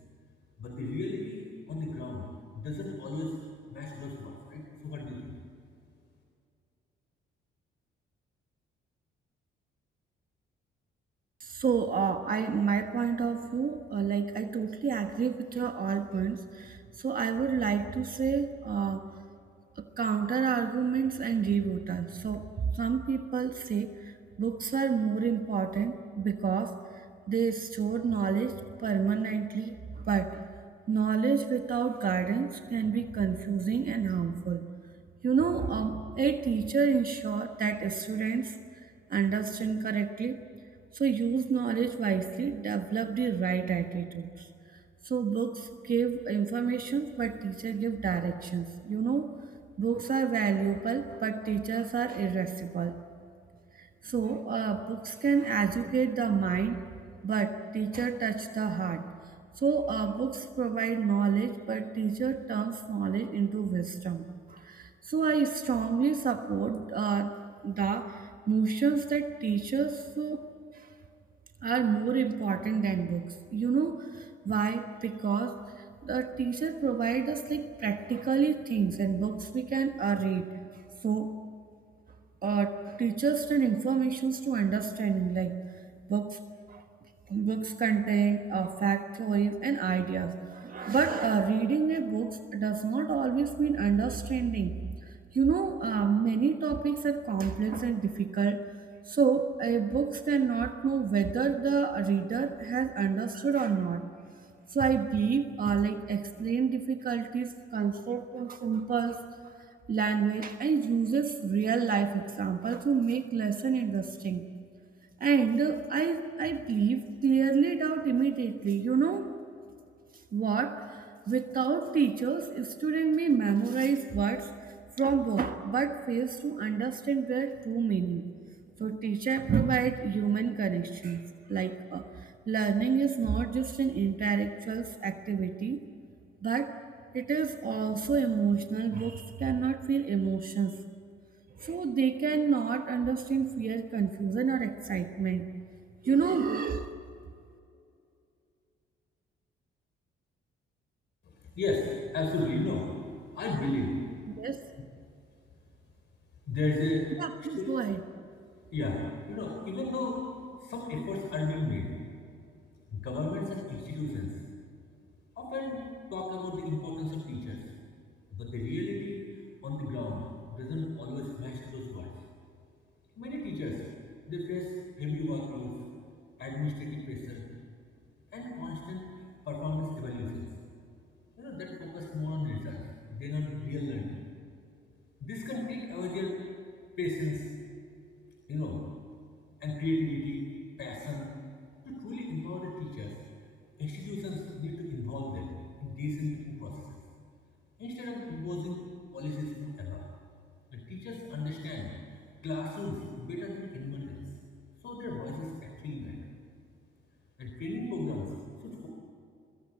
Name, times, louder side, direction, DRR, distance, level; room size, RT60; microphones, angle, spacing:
voice 1, 0.6-2.3 2.6-3.4 3.7-5.3 151.3-152.9 153.3-154.0 156.5-157.1 157.4-157.7 158.7-160.2 160.6-161.9 162.9-164.4 165.4-165.9 166.1-167.7 168.3-172.2 173.2-173.9 174.3-175.7 176.4-177.4 178.3-179.1 179.4-180.5 181.4-184.2 185.2-186.4 187.0-187.5 188.5-188.8 189.6-190.5 190.8-191.3 191.8-193.2 193.8-195.5 195.8-197.0 197.8-198.8 199.1-200.0 200.7-204.2 204.8-206.1 207.4-208.3 208.6-208.9, left 2 dB, 60° left, 3 dB, 3.9 m, -35 dB
voice 2, 11.4-19.1 19.8-30.5 30.9-34.7 35.2-38.6 38.8-40.4 40.9-44.5 45.0-49.3 49.8-53.0 53.8-56.9 57.2-59.0 59.6-64.2 64.5-67.3 67.6-70.4 70.7-70.9 71.6-80.5 81.0-81.3 82.4-85.8 86.1-86.4 86.7-86.8 87.3-98.6 99.0-104.1 104.7-109.6 109.9-114.4 115.2-119.3 120.3-128.2 128.8-135.8 136.4-136.7 137.1-140.8 141.6-145.5 146.0-146.9 154.4-154.6 157.2-158.0, right 6 dB, 45° right, 6 dB, 1.4 m, -29 dB
23.5 x 22.5 x 8.5 m, 2.5 s
cardioid pair, 90°, 20 cm